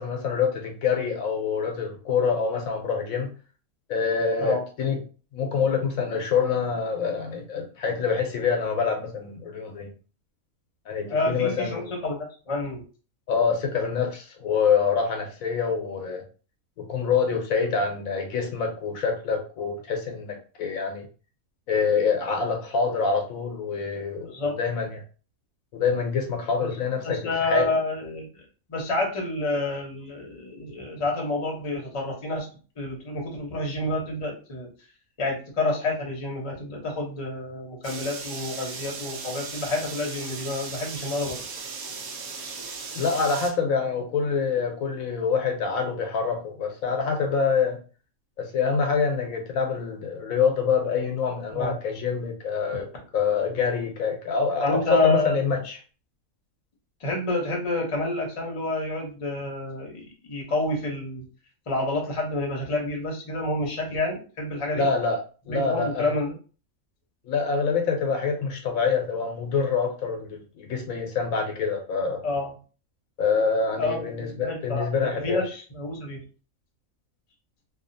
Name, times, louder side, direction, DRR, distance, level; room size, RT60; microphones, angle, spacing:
voice 1, 0.0-3.3 3.9-5.0 5.3-9.9 10.9-11.9 13.3-16.2 16.8-21.1 21.7-25.0 25.7-27.7 42.9-47.8 48.4-52.9 53.1-55.8 64.7-65.2 65.5-66.1 67.3-72.2 73.2-75.4, left 5 dB, 80° left, 3 dB, 1.1 m, -26 dB
voice 2, 11.1-12.8 17.8-17.9 24.2-24.6 27.0-28.3 28.7-32.5 32.8-34.7 35.2-41.4 51.5-51.7 54.6-55.4 57.0-61.2 61.7-64.9 65.5-66.3 72.2-72.5 73.8-74.9 75.2-76.2, left 2 dB, 30° left, 0 dB, 0.7 m, -28 dB
sound 1, 37.8-43.5, right 5 dB, 80° right, 1.1 m, -37 dB
2.7 x 2.4 x 2.6 m, 0.36 s
omnidirectional pair, 1.5 m